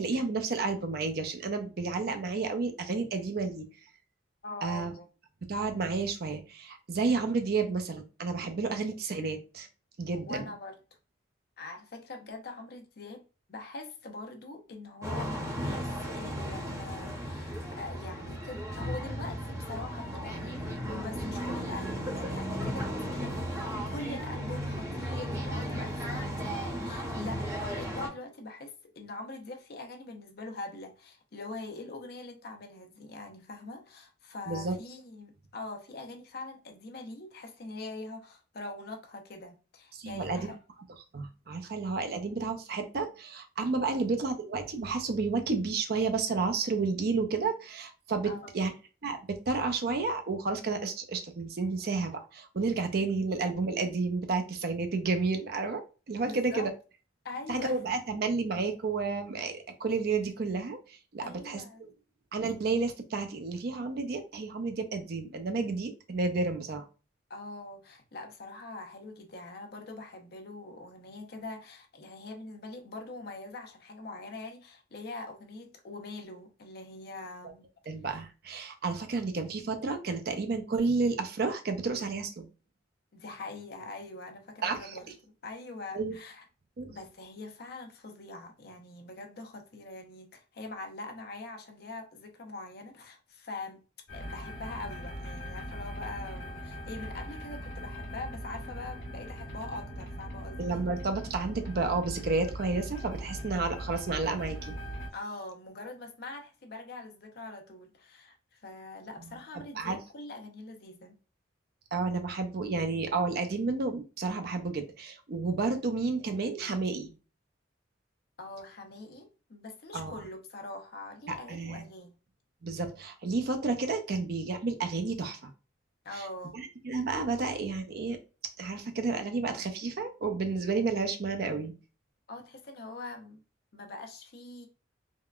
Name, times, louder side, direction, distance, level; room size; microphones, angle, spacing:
voice 1, 0.0-3.7 4.6-4.9 5.5-9.7 10.0-10.4 34.5-34.8 39.9-40.5 41.1-48.7 49.0-55.8 56.1-56.7 57.5-61.9 62.3-66.9 77.4-77.5 77.9-82.5 84.6-85.0 85.9-86.1 86.8-86.9 100.6-104.7 109.7-110.0 111.9-117.1 119.9-120.3 121.3-121.9 122.6-125.5 126.1-126.2 126.5-128.2 128.6-131.7, right 4 dB, 55° right, 0.5 m, -31 dB
voice 2, 4.4-5.0 10.2-10.7 11.6-13.2 13.5-40.6 43.9-44.0 48.2-48.5 56.3-56.7 57.2-57.8 61.2-61.8 67.3-77.7 79.2-79.3 83.1-85.1 85.4-86.4 86.9-93.8 94.1-100.8 105.1-111.2 118.4-122.2 126.0-126.6 132.3-133.4 133.7-134.7, left 2 dB, 55° left, 0.6 m, -43 dB
sound 1, 15.0-28.1, equal, 15° right, 0.7 m, -35 dB
sound 2, 94.1-105.1, equal, 75° left, 1.2 m, -40 dB
3.6 x 2.2 x 2.3 m
head